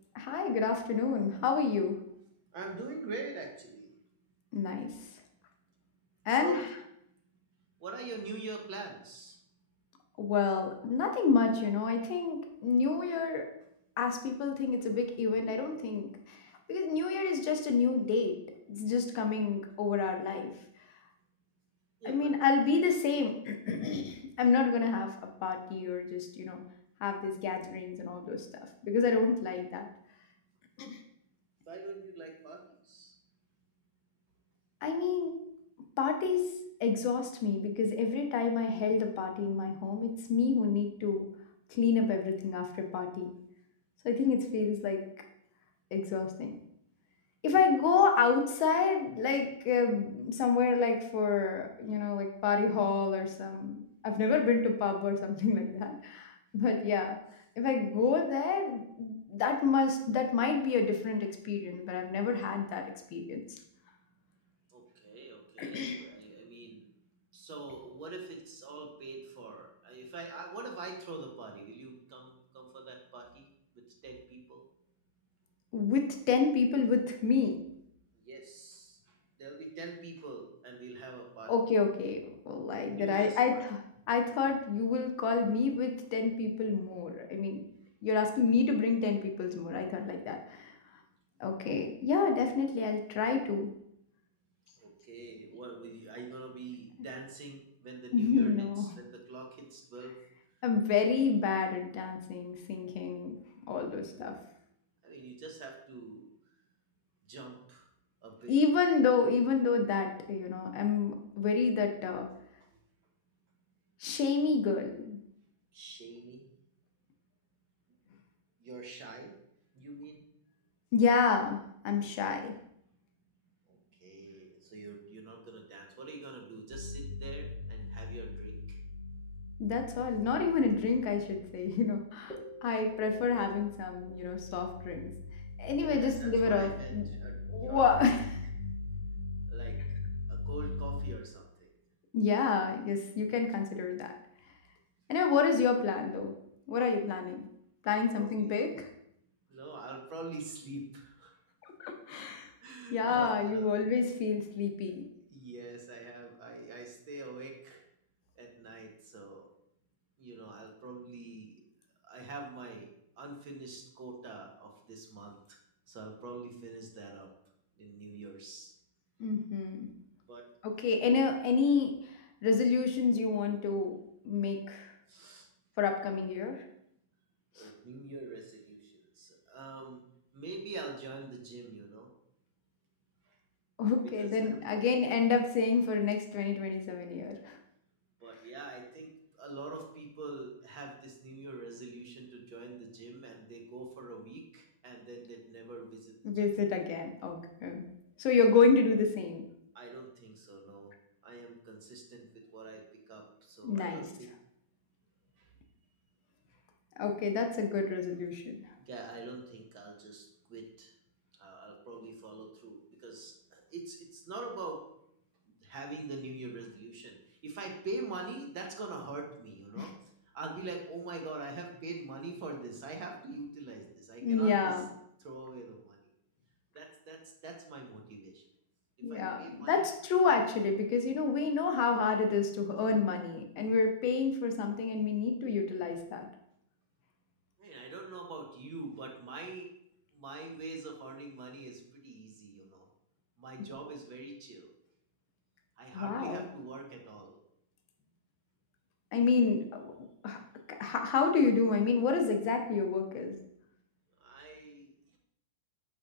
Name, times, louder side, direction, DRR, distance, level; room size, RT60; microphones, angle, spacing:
voice 1, 0.1-2.0 4.5-4.9 6.3-6.6 10.2-13.4 14.0-18.4 18.7-20.5 22.1-26.6 27.0-28.5 28.8-29.9 30.8-31.0 34.8-35.4 36.0-36.5 36.8-41.3 41.7-43.3 44.0-45.0 45.9-46.5 47.4-57.2 57.6-63.4 65.6-66.0 75.7-77.6 81.5-83.8 84.1-87.6 88.0-90.7 91.4-93.7 98.1-98.9 100.6-103.4 103.7-104.3 108.5-112.3 114.0-115.2 120.9-122.5 129.6-132.4 132.6-135.1 135.6-137.0 137.5-138.3 142.1-144.1 145.1-146.3 146.7-147.3 147.8-148.9 151.6-152.5 152.9-155.0 169.2-169.9 170.6-174.0 174.2-174.9 175.8-176.6 177.6-177.7 183.8-187.6 196.2-197.9 198.2-199.5 203.6-204.0 207.0-208.6 219.8-219.9 224.2-224.9 229.0-236.3 245.9-246.4 249.1-250.4 250.7-253.4, left 5 dB, 40° left, 4 dB, 0.5 m, -29 dB
voice 2, 2.5-3.9 6.3-6.7 7.8-9.4 16.4-16.5 22.0-22.3 31.7-33.2 47.5-47.6 64.7-66.9 67.3-73.4 74.0-74.6 78.2-79.0 79.4-81.5 82.9-83.6 94.8-100.1 104.1-104.3 105.0-106.3 107.3-107.9 108.2-108.5 115.7-116.5 118.6-119.3 119.7-120.2 123.7-128.8 135.8-138.1 139.5-139.8 140.3-141.7 147.8-148.6 149.5-151.3 152.6-153.7 155.3-157.8 158.4-159.5 160.2-161.5 162.0-162.9 163.2-165.6 165.9-167.3 167.8-168.7 170.3-170.4 175.1-175.5 177.5-180.0 180.3-182.1 184.0-184.8 188.2-189.1 189.4-196.5 199.7-200.9 201.2-202.3 202.5-204.3 205.4-205.5 208.8-210.9 211.4-214.8 215.6-219.9 220.3-224.8 225.2-226.1 226.7-228.4 229.1-229.9 237.6-239.7 240.1-242.9 243.4-244.7 245.8-247.3 254.2-254.9, right 3 dB, 40° right, 2 dB, 0.8 m, -44 dB
sound 1, 126.7-131.9 132.3-141.1, left 3 dB, 5° left, 1.0 m, -40 dB
5.5 x 3.4 x 2.6 m, 0.73 s
supercardioid pair, 165°, 0 cm